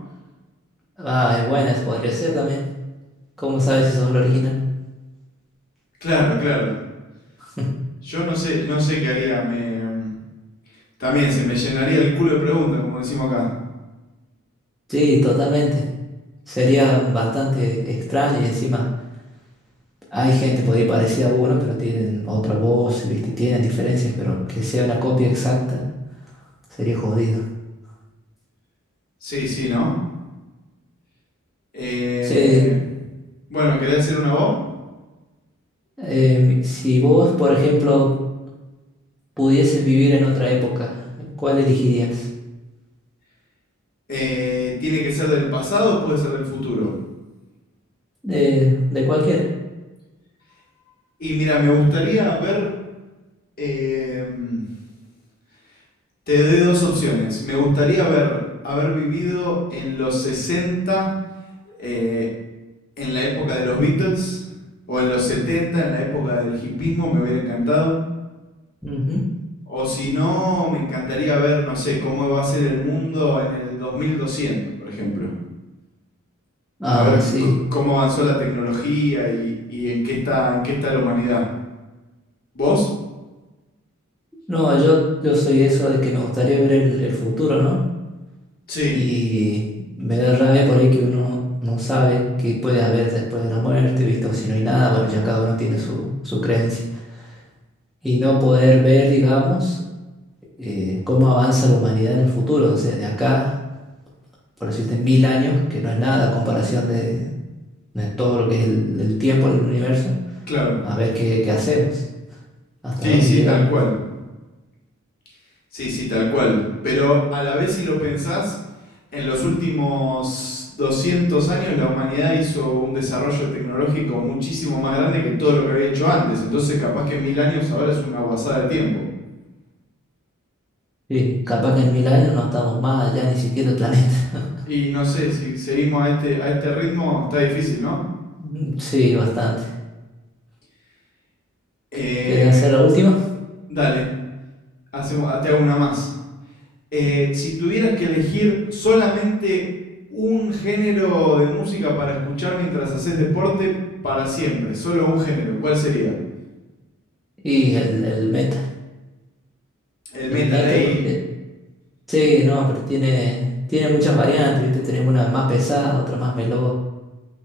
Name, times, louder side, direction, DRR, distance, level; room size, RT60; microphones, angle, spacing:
voice 1, 1.0-2.7 3.4-4.6 7.6-7.7 14.9-15.8 16.5-18.9 20.1-25.8 26.8-27.4 32.2-32.7 36.0-38.2 39.4-42.3 48.2-49.5 68.8-69.3 76.8-77.6 84.5-87.8 88.9-89.7 90.0-96.8 98.0-99.8 100.6-103.6 104.6-107.3 107.9-110.2 110.8-112.0 112.8-113.7 131.1-134.5 138.4-139.7 142.3-143.2 147.0-147.1 157.4-158.6 160.3-161.2 162.1-166.7, left 1 dB, ahead, -7 dB, 0.8 m, -18 dB
voice 2, 6.0-6.7 8.0-10.1 11.0-13.5 29.2-29.9 31.7-32.7 33.5-34.5 44.1-46.9 51.2-52.7 53.6-54.6 56.3-61.1 61.7-62.3 63.0-64.4 64.9-67.9 69.7-75.3 76.9-77.2 77.7-81.5 82.5-82.9 88.7-89.0 110.5-110.9 113.0-113.9 115.7-118.6 119.1-129.0 134.7-138.0 141.9-142.6 143.7-144.1 144.9-146.1 146.9-149.6 150.1-153.7 154.0-156.1 160.1-161.1, left 1 dB, 45° left, -5 dB, 1.4 m, -20 dB
5.9 x 3.4 x 2.3 m, 1.1 s
head